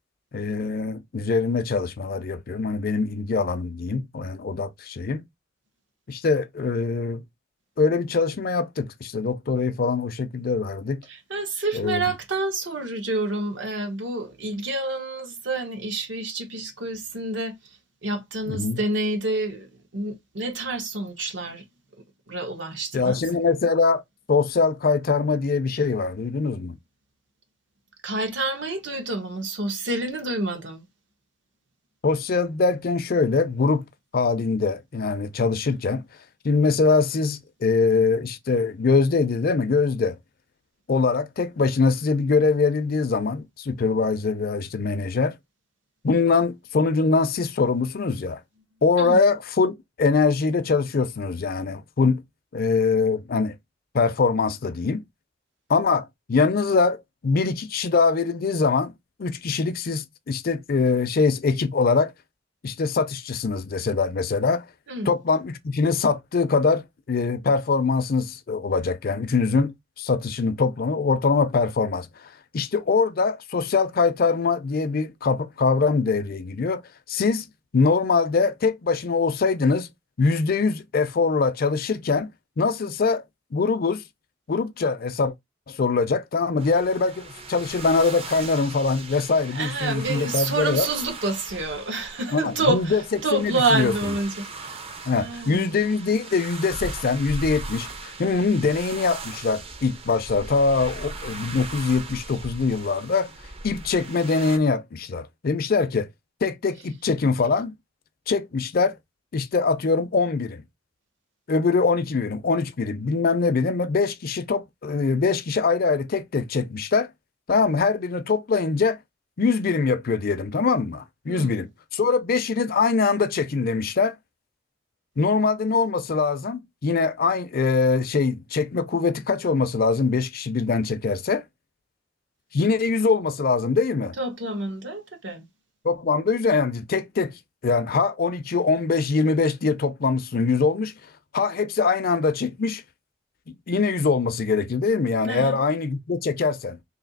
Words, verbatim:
Ee, üzerinde çalışmalar yapıyorum. Hani benim ilgi alanım diyeyim. O yani odak şeyim. İşte e, öyle bir çalışma yaptık. İşte doktorayı falan o şekilde verdik. Ben sırf Ee, meraktan soruyorum. Ee, bu ilgi alanınızda hani iş ve işçi psikolojisinde hı yaptığınız hı. deneyde ne tarz sonuçlara Ya ulaştınız? şimdi mesela sosyal kaytarma diye bir şey var. Duydunuz mu? Kaytarmayı duydum ama sosyalini duymadım. Sosyal derken şöyle grup halinde yani çalışırken. Şimdi mesela siz e, işte Gözde'ydi değil mi? Gözde olarak tek başına size bir görev verildiği zaman supervisor veya işte menajer bundan sonucundan siz sorumlusunuz ya. Hı hı. Oraya full enerjiyle çalışıyorsunuz yani full e, hani performansla diyeyim. Ama yanınıza bir iki kişi daha verildiği zaman üç kişilik siz işte e, şey ekip olarak işte satışçısınız deseler mesela Hı. toplam üç kişinin sattığı kadar e, performansınız olacak yani üçünüzün satışının toplamı ortalama performans. İşte orada sosyal kaytarma diye bir kap- kavram devreye giriyor. Siz normalde tek başına olsaydınız yüzde yüz eforla çalışırken nasılsa grubuz grupça hesap sorulacak tamam mı? Diğerleri belki çalışır ben arada kaynarım falan vesaire bir sürü Aha, bir düşünce tarzları var. sorumsuzluk basıyor. Ha, To yüzde sekseni toplu halde düşünüyorsunuz. olunca. Ha, Ha. yüzde yüz değil de yüzde seksen, yüzde yetmiş. Şimdi bunun deneyini yapmışlar ilk başlar. Ta o- bin dokuz yüz yetmiş dokuzlu yıllarda ip çekme deneyini yapmışlar. Demişler ki tek tek ip çekin falan. Çekmişler işte atıyorum on birim. Öbürü on iki birim, on üç birim, bilmem ne birim. Beş kişi top beş kişi ayrı ayrı tek tek çekmişler. Tamam mı? Her birini toplayınca yüz birim yapıyor diyelim tamam mı? Yüz Hı. birim. Sonra beşiniz aynı anda çekin demişler. Normalde ne olması lazım? Yine aynı e, şey çekme kuvveti kaç olması lazım? Beş kişi birden çekerse. Yine de yüz olması lazım değil mi? Toplamında tabii. Toplamda yüz yani tek tek yani ha on iki, on beş, yirmi beş diye toplamışsın yüz olmuş. Ha hepsi aynı anda çekmiş yine yüz olması gerekir değil mi? Yani eğer Evet. aynı güçle çekersen.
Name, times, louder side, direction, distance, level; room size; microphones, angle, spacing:
voice 1, 0.3-5.2 6.1-7.2 7.8-11.0 11.7-12.0 18.5-18.8 22.9-24.0 24.3-26.8 32.0-33.8 34.1-36.0 36.4-40.2 40.9-45.3 46.0-48.4 48.8-52.2 52.5-53.6 53.9-55.0 55.7-57.0 57.2-58.9 59.2-62.1 62.6-64.6 65.1-76.8 77.1-77.4 77.7-79.9 80.2-82.3 82.6-83.2 83.5-84.0 84.5-85.3 85.7-90.9 92.3-93.0 93.3-93.9 95.1-103.3 103.6-106.1 106.4-107.7 108.3-109.0 109.3-110.6 111.5-117.1 117.5-119.0 119.4-124.2 125.2-131.4 132.5-134.2 135.8-140.9 141.3-142.8 143.5-146.8, left 4 dB, 50° left, 0.5 m, -23 dB
voice 2, 11.1-17.5 18.0-21.6 22.3-23.2 28.0-30.8 49.0-49.2 64.9-65.1 89.5-94.8 95.1-95.7 121.3-121.6 134.2-135.5 145.2-145.6, right 2 dB, 65° right, 0.9 m, -28 dB
sound 1, 86.6-104.6, right 3 dB, 30° right, 0.5 m, -38 dB
3.2 x 2.7 x 3.9 m
head